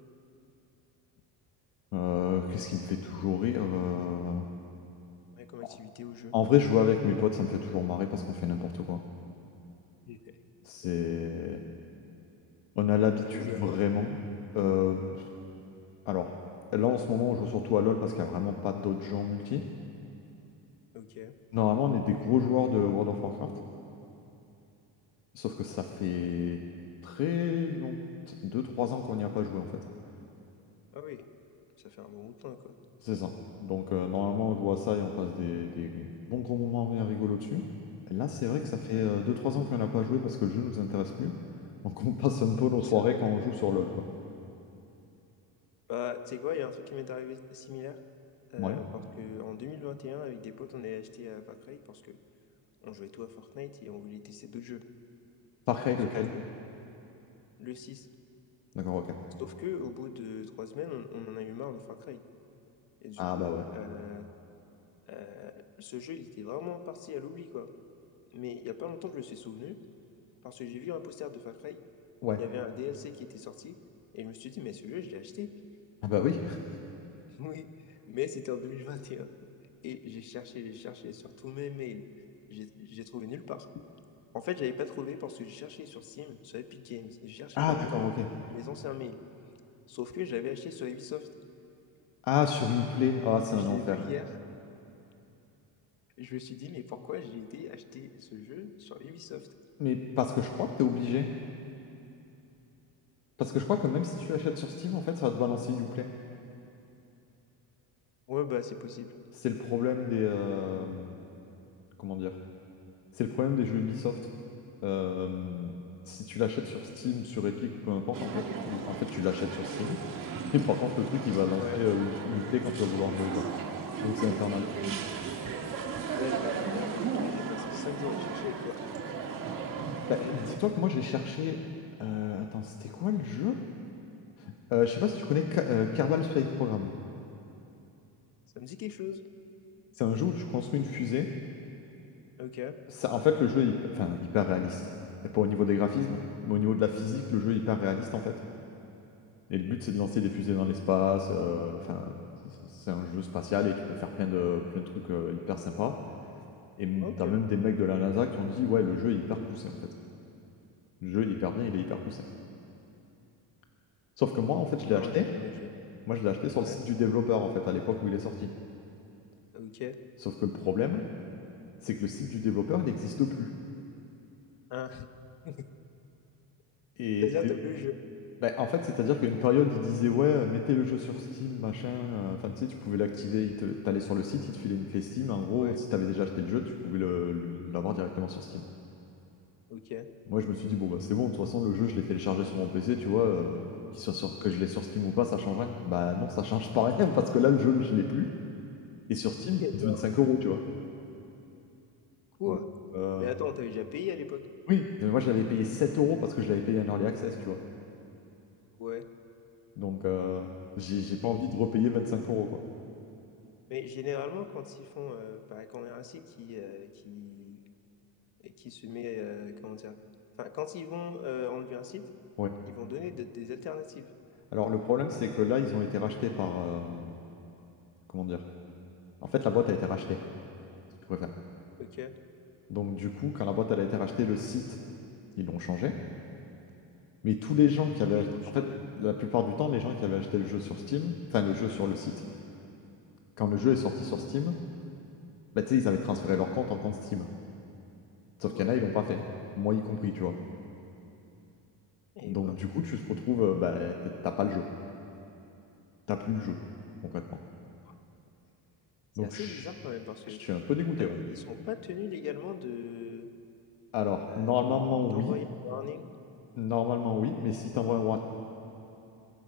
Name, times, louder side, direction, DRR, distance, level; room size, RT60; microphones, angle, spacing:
voice 1, 1.9-4.5 5.6-5.8 6.3-9.0 10.6-11.6 12.8-14.2 14.5-15.3 16.1-16.4 16.7-19.6 21.5-23.5 25.3-26.6 27.0-28.0 28.3-29.7 33.0-33.3 33.6-37.6 38.1-41.3 41.8-44.1 48.6-48.8 55.7-56.3 58.7-59.2 63.2-63.6 72.2-72.4 76.0-76.6 87.5-88.3 92.2-94.0 99.8-101.3 103.4-106.1 109.3-111.2 112.0-112.4 113.1-114.2 114.8-115.8 116.1-120.0 120.5-123.4 124.0-124.7 130.1-131.6 132.0-133.6 134.4-136.9 139.9-141.3 142.9-144.9 145.2-148.3 149.5-152.1 152.4-156.0 156.8-159.7 161.0-162.2 164.2-165.3 166.1-168.5 170.2-171.0 171.8-173.5 177.0-177.3 178.4-188.6 190.3-198.3 199.1-200.6 202.5-202.6 202.9-203.3 204.7-207.6 209.8-210.5 210.8-212.5 222.4-222.5 224.5-227.2 228.1-228.4 229.2-230.2 231.1-231.3 232.7-234.8 235.4-236.0 237.2-238.3 238.5-238.7 239.0-242.1 243.4-244.5 245.5-247.3 248.4-249.2 249.6-250.4 252.2-254.0 254.2-254.7 256.1-256.6 257.0-257.2 259.2-259.7 260.3-261.2 263.9-265.3 266.6-268.2, left 9 dB, 90° left, 4 dB, 1.3 m, -29 dB
voice 2, 5.3-6.4 10.1-10.2 13.3-13.8 20.9-21.3 30.9-31.2 31.8-32.7 38.9-39.1 42.8-43.2 45.9-48.0 48.5-52.2 52.8-54.8 56.3-56.4 57.6-58.1 59.4-62.2 63.0-64.3 65.1-67.7 68.3-69.8 70.4-71.8 72.4-73.7 74.1-75.5 77.4-77.7 78.1-79.3 79.8-82.0 82.5-83.7 84.3-88.1 88.5-89.2 89.9-91.3 93.5-94.2 96.2-99.5 108.3-109.1 121.5-121.8 126.1-128.9 138.6-139.2 142.4-142.7 157.0-157.4 164.9-165.7 166.5-166.8 169.5-170.0 174.7-175.1 175.4-175.7 177.2-177.9 185.6-185.8 189.7-190.1 194.4-194.6 199.4-200.1 202.4-202.7 203.2-204.4 208.8-209.1 211.2-211.4 213.7-217.6 218.4-220.0 220.4-222.0 222.7-224.1 231.8-232.1 238.0-238.8 248.5-248.8 252.2-252.6 259.2-260.4 261.0-263.3 264.3-266.1, left 10 dB, 60° left, 9 dB, 1.1 m, -38 dB
sound 1, 118.1-130.6, right 6 dB, 45° right, 1.8 m, -36 dB
26.5 x 23.0 x 5.2 m, 2.8 s
cardioid pair, 170°, 46 cm